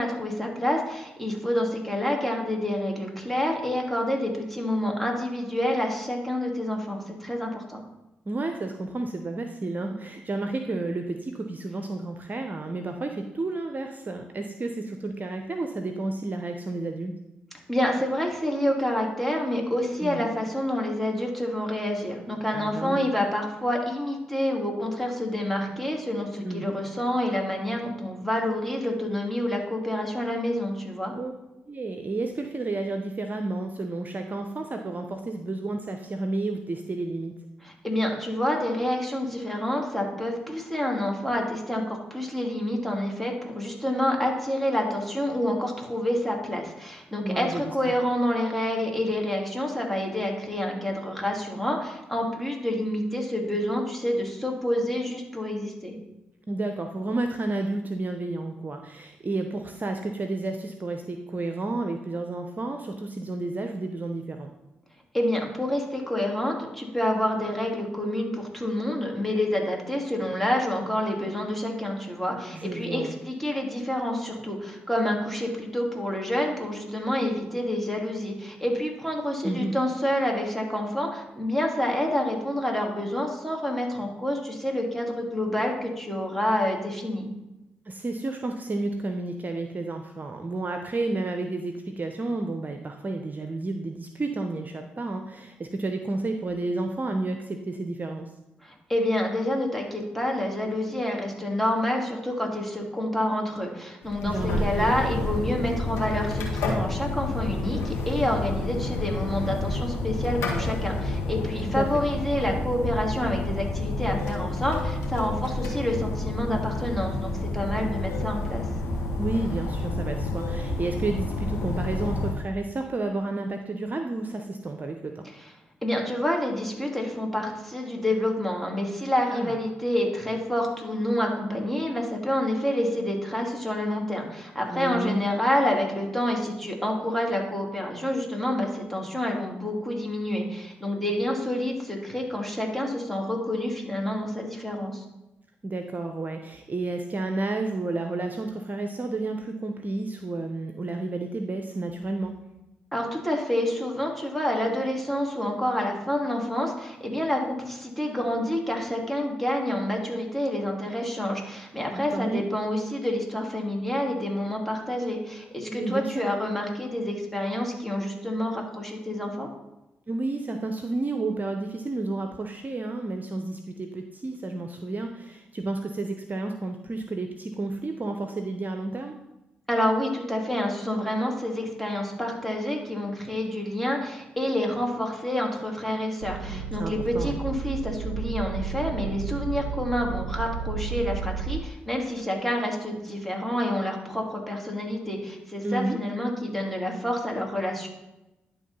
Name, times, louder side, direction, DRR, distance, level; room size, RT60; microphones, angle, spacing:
voice 1, 0.0-7.8 17.7-31.1 37.6-55.9 65.1-87.3 98.6-118.7 125.8-145.0 152.9-169.5 179.7-197.9, left 1 dB, 5° left, 0 dB, 2.7 m, -28 dB
voice 2, 8.3-17.2 20.0-20.3 22.5-23.0 26.4-26.8 31.2-31.3 31.7-37.3 47.2-47.9 56.5-64.5 72.5-73.2 79.4-79.7 87.9-98.3 104.3-105.0 111.6-112.0 119.2-125.3 129.3-129.5 134.7-135.2 145.6-152.4 161.9-162.4 165.7-166.2 170.1-179.2 186.4-187.4 195.6-196.0, right 2 dB, 40° right, 5 dB, 0.8 m, -31 dB
sound 1, 104.0-122.3, left 2 dB, 80° left, 1.6 m, -29 dB
sound 2, 186.2-191.6, right 6 dB, 90° right, 0.4 m, -32 dB
11.0 x 3.7 x 5.5 m, 0.95 s
hypercardioid pair, 40°, 5 cm